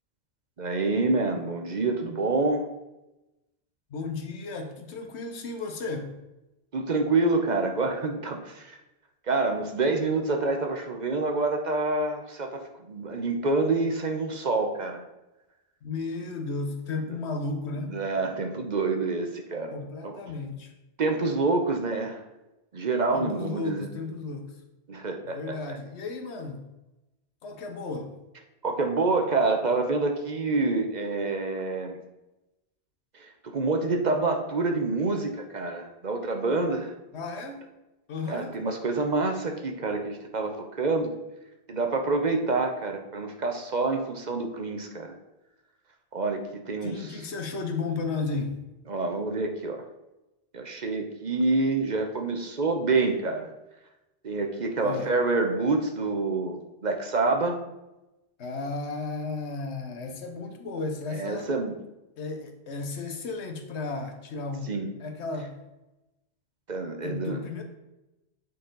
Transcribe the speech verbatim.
Daí, man, bom dia, tudo bom? Bom dia, tudo tranquilo sim, você? Tudo tranquilo, cara. Agora, tá- cara, uns dez minutos atrás tava chovendo, agora tá, o céu tá fico- limpando e saindo um sol, cara. Meu Deus, tempo maluco, né? É, tempo doido esse, cara. Completamente. Tempos loucos, né? Geral no Tempos mundo, loucos, né? tempos loucos. Verdade. E aí, mano, qual que é a boa? Qual que é boa, cara? Tava vendo aqui, é, tô com um monte de tablatura de música, cara, da outra banda. Ah, é? Cara, Aham. tem umas coisas massa aqui, cara, que a gente tava tocando e dá pra aproveitar, cara, pra não ficar só em função do Cleans, cara. Olha, aqui tem Sim, o que que uns. você achou de bom pra nós aí? Ó, vamos ver aqui, ó. Eu achei aqui, já começou bem, cara. Tem aqui aquela Ah, Fairwear Boots do Black Sabbath. Ah, essa é muito boa. Essa, essa, Essa, é, é- essa é excelente pra tirar um. sim, É aquela. tá- É é do da- primeiro.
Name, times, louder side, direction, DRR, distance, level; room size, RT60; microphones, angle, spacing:
voice 1, 0.6-2.6 6.7-8.8 9.3-15.0 17.8-19.7 20.0-20.2 21.0-22.2 22.7-23.9 24.9-25.8 28.6-32.0 33.1-36.9 38.3-41.1 41.7-45.2 46.1-47.2 48.9-49.8 50.5-53.5 54.2-57.6 61.1-61.7 64.7-64.9 66.7-67.4, right 3 dB, 45° right, 4 dB, 0.8 m, -27 dB
voice 2, 3.9-6.1 15.8-17.9 19.7-20.7 23.1-24.5 25.2-26.7 27.4-28.2 37.1-37.6 38.1-38.6 46.8-48.6 54.8-55.1 58.4-61.5 62.2-64.7 65.0-65.6 67.0-67.6, left 3 dB, 85° left, 5 dB, 1.2 m, -34 dB
8.7 x 4.2 x 3.9 m, 0.97 s
omnidirectional pair, 1.1 m